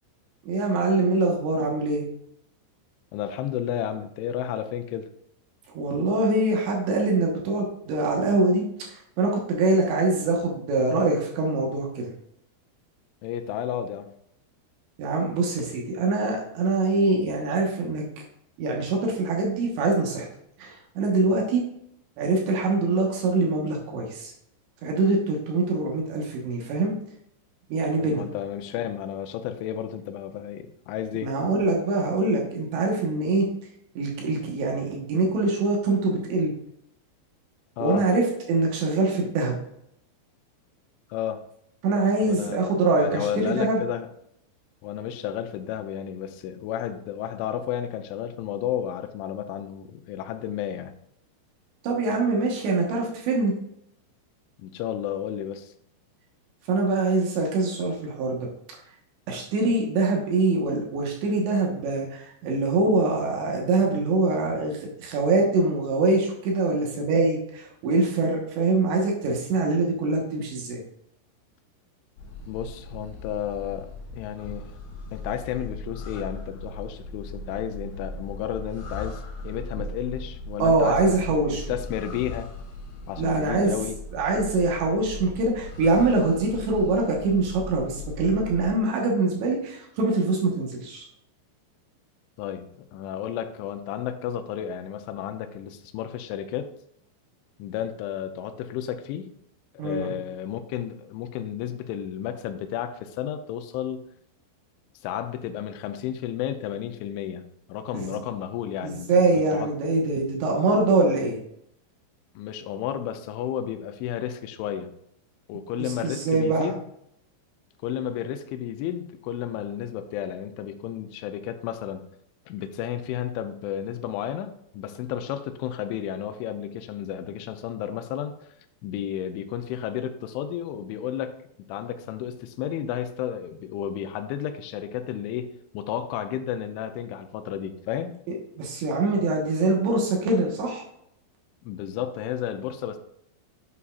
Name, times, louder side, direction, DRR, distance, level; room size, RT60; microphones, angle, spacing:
voice 1, 0.4-2.1 5.7-12.1 15.0-18.2 18.6-20.3 20.6-21.6 22.2-24.3 24.8-27.0 27.7-28.2 31.2-33.5 34.0-36.5 37.8-39.6 41.8-43.8 51.8-53.5 56.7-58.5 59.3-70.8 80.6-81.6 83.2-83.8 84.1-91.1 99.8-100.1 107.9-108.2 108.8-111.4 115.8-116.7 138.6-140.8, right 3 dB, 70° right, -1 dB, 3.3 m, -24 dB
voice 2, 3.1-5.1 13.2-14.1 28.0-31.3 37.8-38.0 41.1-41.4 42.2-42.7 43.0-44.1 44.8-50.9 54.6-55.7 72.5-74.8 75.1-81.0 81.7-82.5 83.1-84.0 92.4-92.7 92.9-96.7 97.6-99.3 99.7-104.0 105.0-109.7 112.4-114.9 115.5-116.8 117.8-122.1 122.5-128.4 128.8-131.3 131.7-138.2 141.6-143.0, left 10 dB, 85° left, 7 dB, 2.8 m, -32 dB
sound 1, 72.2-88.8, left 2 dB, 65° left, 4.3 m, -38 dB
8.4 x 8.0 x 2.4 m, 0.73 s
omnidirectional pair, 5.7 m